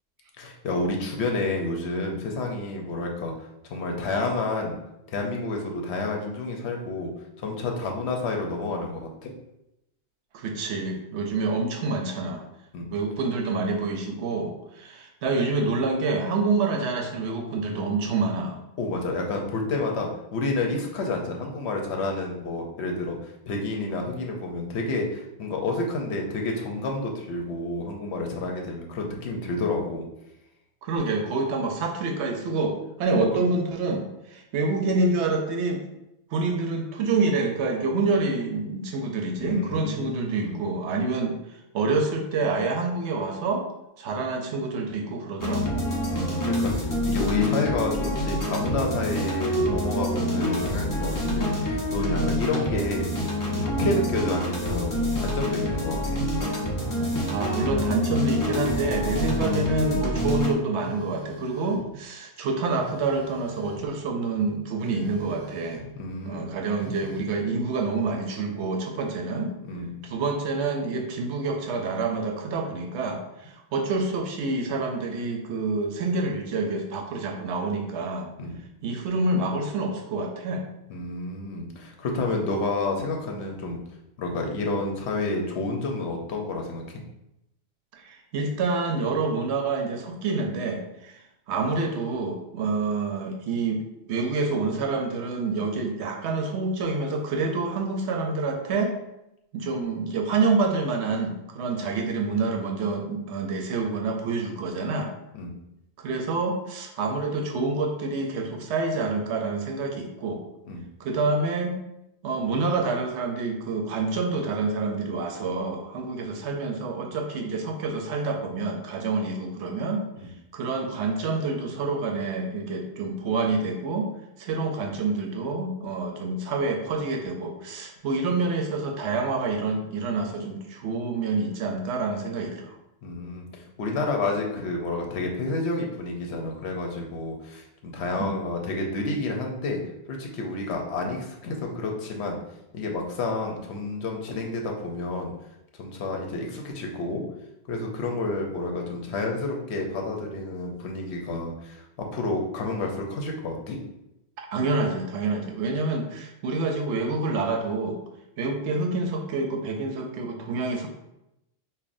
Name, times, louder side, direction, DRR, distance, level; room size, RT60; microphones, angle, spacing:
voice 1, 0.4-4.8 5.1-7.1 7.4-9.3 12.7-12.9 18.8-30.1 39.4-40.6 46.1-53.1 53.4-56.2 59.4-59.5 66.0-66.5 69.7-70.0 78.4-78.6 80.9-83.8 84.2-87.0 105.3-105.6 110.7-110.9 120.2-120.3 133.0-139.8 140.1-142.4 142.7-145.3 145.8-147.2 147.7-153.8, left 2 dB, 75° left, 1 dB, 1.0 m, -30 dB
voice 2, 10.3-12.4 12.9-18.6 30.8-35.8 36.3-43.6 44.0-45.9 57.2-65.8 66.2-69.5 70.0-78.3 78.8-80.7 87.9-91.2 91.5-98.9 99.5-105.1 106.0-110.4 111.0-111.7 112.2-120.1 120.5-124.1 124.4-132.8 138.1-138.3 154.5-158.0 158.4-160.9, right 3 dB, 85° right, 3 dB, 0.9 m, -27 dB
sound 1, 45.4-60.5, left 1 dB, 25° left, 0.5 m, -26 dB
Telephone, 55.5-56.0 56.8-58.0 58.8-60.0 60.8-62.0 62.8-63.9 64.8-66.0 66.8-67.3, equal, 45° right, 0.3 m, -42 dB
5.5 x 2.2 x 2.5 m, 0.86 s
omnidirectional pair, 1.1 m